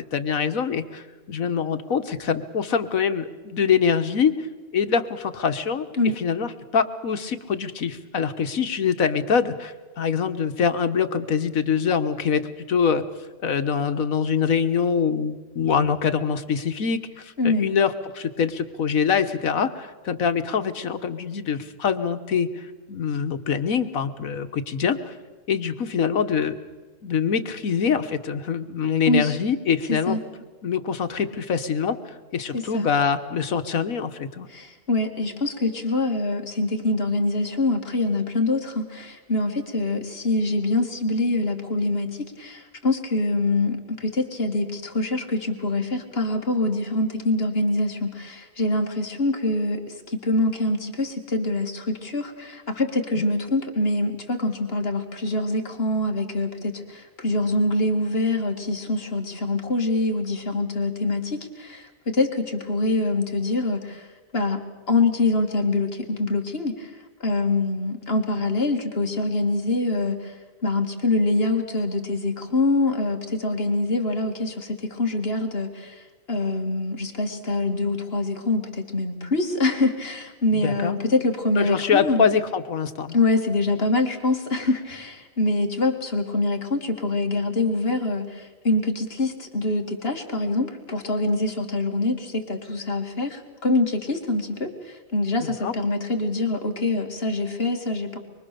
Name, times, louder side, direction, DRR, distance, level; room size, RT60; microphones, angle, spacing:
voice 1, 0.0-4.3 4.7-5.8 6.2-13.0 13.4-25.1 25.5-26.5 27.0-30.2 30.6-32.0 32.3-34.5 53.2-53.3 80.5-81.0 81.6-83.2 95.4-95.7, left 6 dB, 85° left, 10 dB, 1.7 m, -24 dB
voice 2, 29.1-29.4 30.1-30.2 32.5-32.9 34.5-64.1 64.3-64.6 64.9-66.9 67.2-70.3 70.6-82.3 83.1-98.2, left 2 dB, 45° left, 3 dB, 2.5 m, -25 dB
24.0 x 24.0 x 6.9 m, 1.3 s
omnidirectional pair, 1.4 m